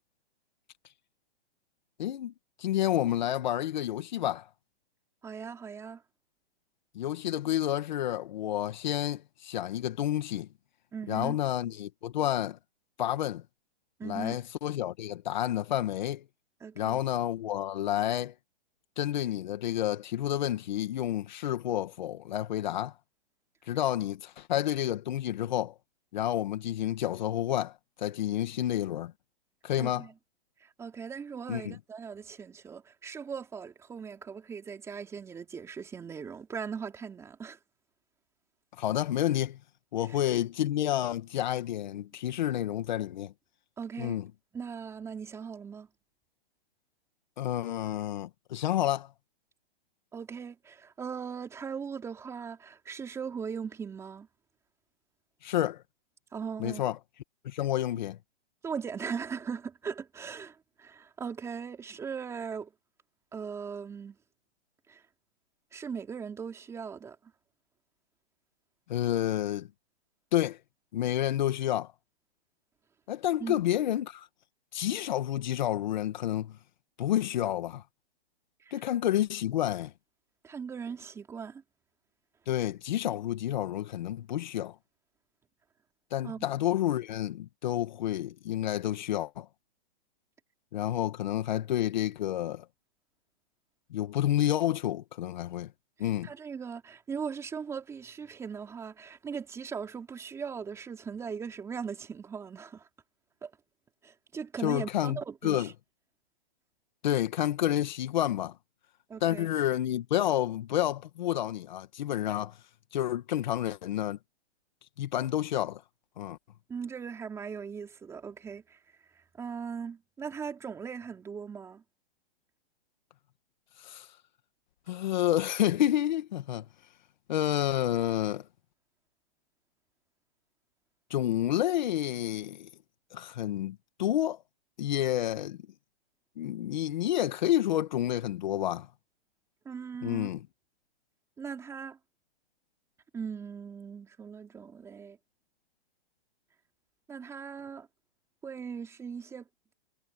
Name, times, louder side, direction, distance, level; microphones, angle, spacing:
voice 1, 2.0-2.3 2.6-4.5 6.9-10.5 11.1-12.6 13.0-13.4 14.0-16.2 16.8-18.3 19.0-22.9 23.7-25.7 26.1-29.1 29.6-30.0 31.5-31.8 38.8-39.6 39.9-43.3 44.0-44.3 47.4-49.1 55.4-55.8 56.6-57.0 57.4-58.2 68.9-69.7 70.3-70.6 70.9-71.9 73.1-74.3 74.7-76.6 77.0-77.8 78.7-79.9 82.5-84.7 86.1-89.5 90.7-92.6 93.9-95.7 96.0-96.3 104.6-105.7 107.0-108.6 109.2-112.6 112.9-114.2 115.0-115.8 116.2-116.4 123.8-124.1 124.9-126.7 127.3-128.4 131.1-132.7 133.1-134.4 134.8-135.6 136.4-138.9 140.0-140.4, left 12 dB, 45° left, 2.1 m, -29 dB
voice 2, 5.2-6.0 10.9-11.4 14.0-14.4 16.6-17.0 23.7-23.8 29.8-30.1 30.6-37.6 40.1-40.2 43.8-44.2 44.5-45.9 50.1-54.3 56.3-56.8 58.6-62.7 63.3-64.2 64.9-65.0 65.7-67.3 73.4-73.6 78.6-78.7 80.4-81.6 86.2-86.5 96.0-102.9 103.4-103.5 104.0-105.7 109.1-109.5 116.7-118.8 119.3-121.8 139.7-140.3 141.4-142.0 143.1-145.2 147.1-147.9 148.4-149.5, right 6 dB, 10° right, 3.8 m, -39 dB
hypercardioid pair, 165°, 32 cm